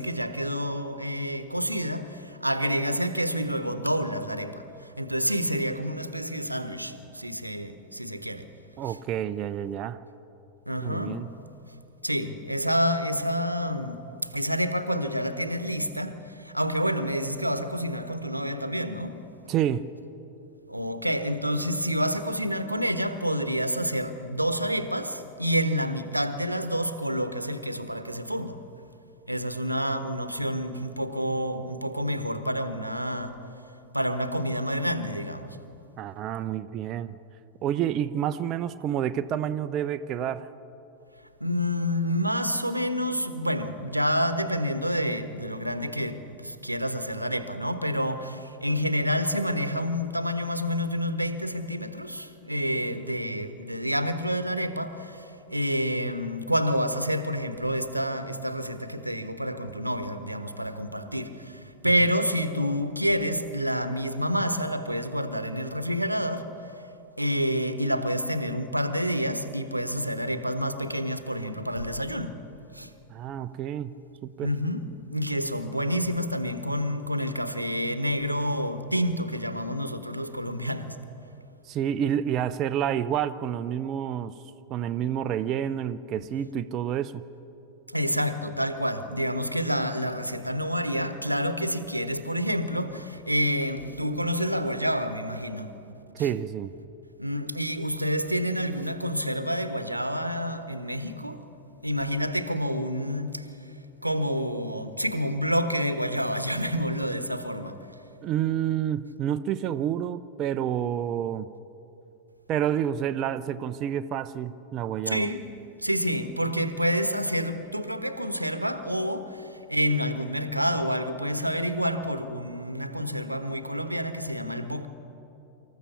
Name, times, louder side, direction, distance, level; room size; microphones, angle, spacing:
voice 1, 0.0-2.1 2.4-4.6 5.0-8.4 8.9-9.0 10.7-11.3 12.0-14.0 14.3-16.2 16.5-19.1 20.7-28.5 29.3-33.3 33.9-35.5 41.4-55.0 55.5-61.3 61.8-66.5 67.2-72.4 72.8-72.9 74.4-80.9 87.9-95.7 96.2-96.3 97.2-101.4 101.8-103.3 104.0-107.7 115.1-115.5 115.8-119.3 119.7-124.9, equal, 85° right, 1.0 m, -28 dB
voice 2, 8.8-10.0 10.8-11.3 19.5-19.9 36.0-37.2 37.6-40.5 73.1-73.9 74.4-74.5 81.7-84.3 84.7-87.2 96.2-96.7 108.2-111.5 112.5-115.3, right 10 dB, 35° right, 0.5 m, -29 dB
25.5 x 14.0 x 7.1 m
figure-of-eight pair, 90°, 0 cm